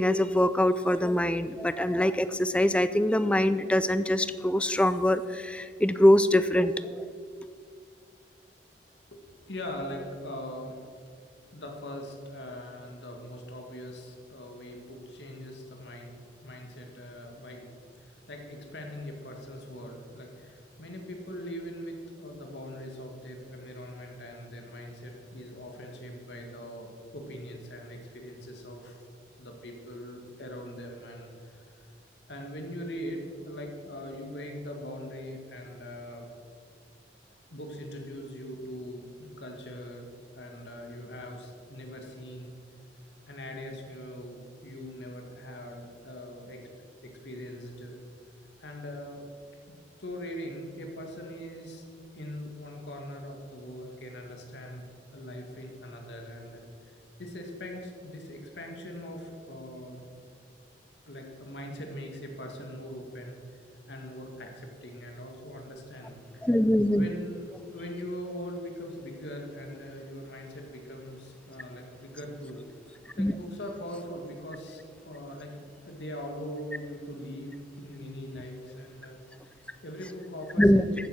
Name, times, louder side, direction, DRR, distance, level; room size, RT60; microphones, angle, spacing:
voice 1, 0.0-7.0 66.4-67.1 73.2-73.3 80.6-80.8, left 1 dB, 5° left, 13 dB, 0.4 m, -23 dB
voice 2, 9.1-10.8 11.5-16.1 16.4-29.0 29.4-31.6 32.3-36.3 37.5-40.1 40.3-42.5 43.3-46.6 47.0-48.0 48.6-49.2 50.0-51.8 52.1-54.8 55.1-60.0 61.1-63.4 63.9-66.4 66.9-72.6 73.2-75.5 75.9-79.2 79.4-81.1, equal, 75° left, 2 dB, 1.8 m, -41 dB
14.0 x 7.3 x 6.4 m, 2.2 s
head